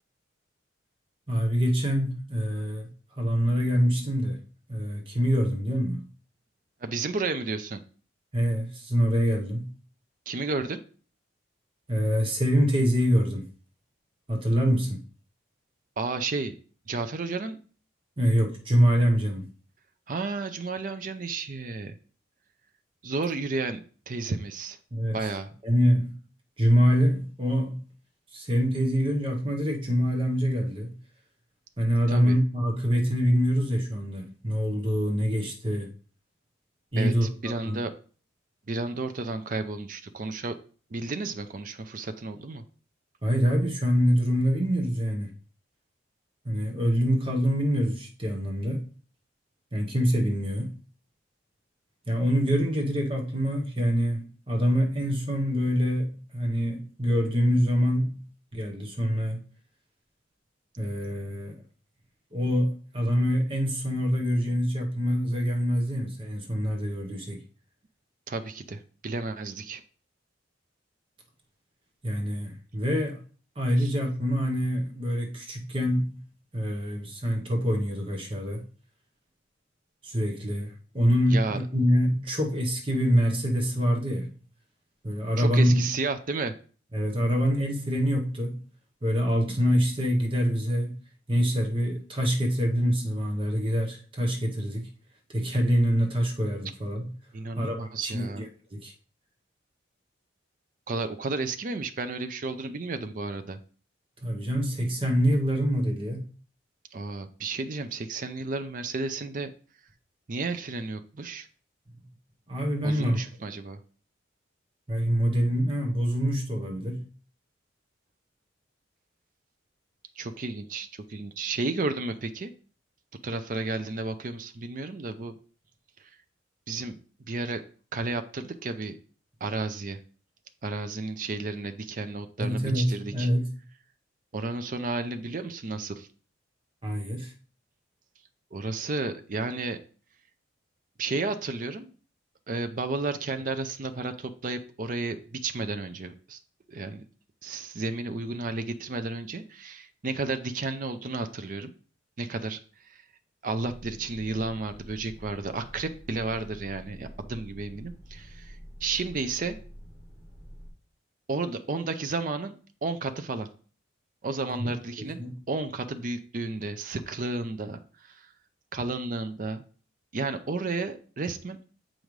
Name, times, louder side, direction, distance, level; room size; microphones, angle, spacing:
voice 1, 1.3-2.8 3.2-4.4 4.7-6.0 8.3-9.7 11.9-13.4 14.3-15.0 18.2-19.5 24.9-25.3 25.6-26.2 26.6-27.8 28.3-31.0 31.8-35.9 36.9-37.8 43.2-45.3 46.4-48.8 49.7-50.7 52.1-58.3 58.5-59.4 60.8-61.6 62.3-67.4 72.0-73.2 73.6-76.2 76.5-78.6 80.0-84.3 85.0-85.8 86.9-88.6 89.0-91.0 91.3-94.9 95.3-97.1 97.6-98.9 104.2-106.2 112.5-113.2 114.9-117.0 132.4-133.5 136.8-137.3 165.0-165.3, equal, 25° right, 0.9 m, -25 dB
voice 2, 6.8-7.8 10.3-10.8 16.0-16.5 16.9-17.6 20.1-21.9 23.0-23.8 24.1-24.8 25.1-25.5 32.1-32.4 37.0-37.1 37.4-37.9 38.7-40.6 40.9-42.6 68.3-69.8 73.8-73.9 81.3-81.6 85.4-86.5 97.3-98.4 100.9-103.6 106.9-109.5 110.3-111.5 112.8-113.8 120.2-122.5 123.2-125.4 126.7-127.0 127.3-127.6 127.9-129.0 129.4-130.0 130.6-133.3 134.3-136.1 138.5-139.8 141.0-141.9 142.5-146.4 146.7-147.0 147.4-151.7 152.2-152.6 152.9-153.0 153.4-159.6 161.3-162.6 162.8-163.5 164.2-167.8 168.1-168.3 168.7-169.6 170.1-171.6, right 3 dB, 40° right, 0.5 m, -32 dB
sound 1, 153.6-160.7, equal, 20° left, 2.2 m, -47 dB
7.5 x 5.1 x 3.2 m
head